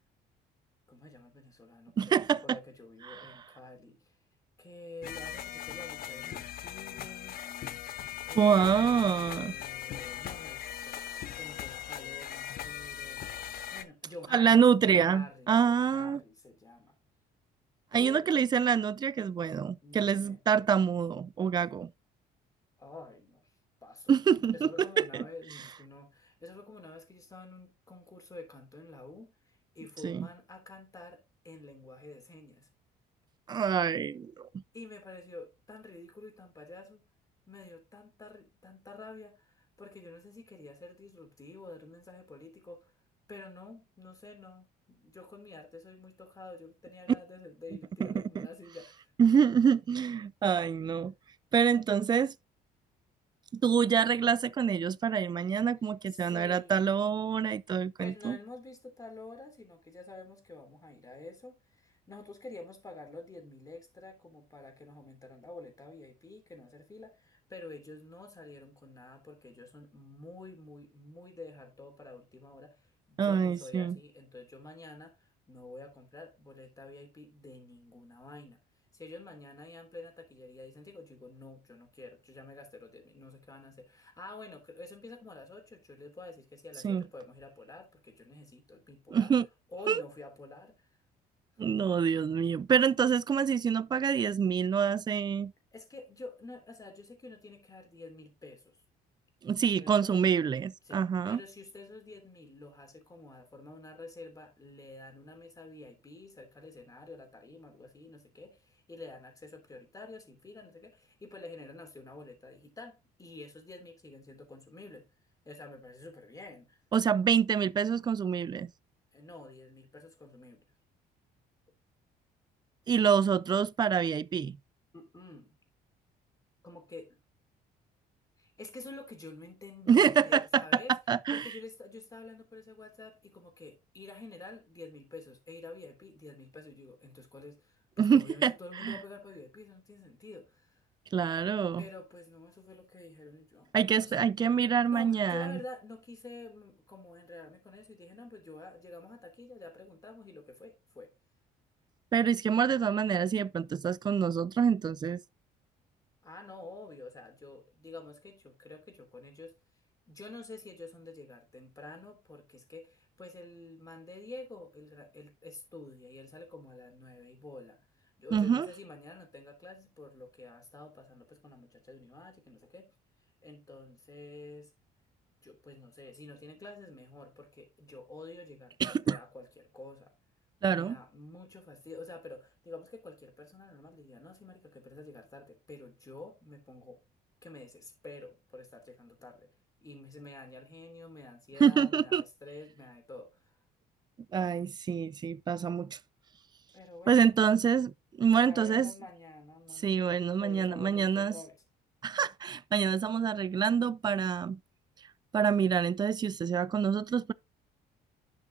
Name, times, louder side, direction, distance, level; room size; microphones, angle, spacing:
voice 1, 0.9-4.2 4.6-7.7 8.3-13.2 13.7-16.9 17.9-18.3 19.8-20.4 22.8-23.5 23.8-24.1 24.5-32.7 34.7-37.1 37.5-42.9 43.3-49.1 56.1-57.0 58.0-78.6 78.9-89.3 89.7-90.9 95.7-98.8 99.7-100.1 100.8-115.1 115.4-116.8 119.1-120.6 124.9-125.5 126.6-127.2 128.4-131.0 131.3-140.8 141.7-144.2 144.7-151.1 156.2-159.5 160.1-172.9 173.4-174.7 175.4-180.1 180.7-187.0 187.4-189.5 189.8-193.6 196.7-197.3 198.4-199.9 200.4-201.6, left 2 dB, 20° left, 3.1 m, -49 dB
voice 2, 2.0-2.6 3.1-3.3 8.4-9.6 14.3-16.2 17.9-21.9 24.1-25.2 30.0-30.3 33.5-34.3 48.0-48.2 49.2-51.1 51.5-52.3 53.5-58.4 73.2-74.0 86.8-87.1 89.1-89.5 89.9-90.0 91.6-95.5 99.4-101.4 116.9-118.7 122.9-124.6 129.9-130.6 131.1-131.5 138.0-138.5 138.8-139.0 141.1-141.8 143.7-145.6 152.1-155.2 168.3-168.7 178.8-179.2 180.6-181.0 191.6-192.2 194.3-196.0 197.1-197.9 198.2-198.9 199.8-201.4 202.0-204.6 205.3-207.3, right 7 dB, 25° right, 0.4 m, -26 dB
sound 1, 5.0-13.8, left 11 dB, 60° left, 0.9 m, -40 dB
11.0 x 5.8 x 2.8 m
cardioid pair, 110°, 17 cm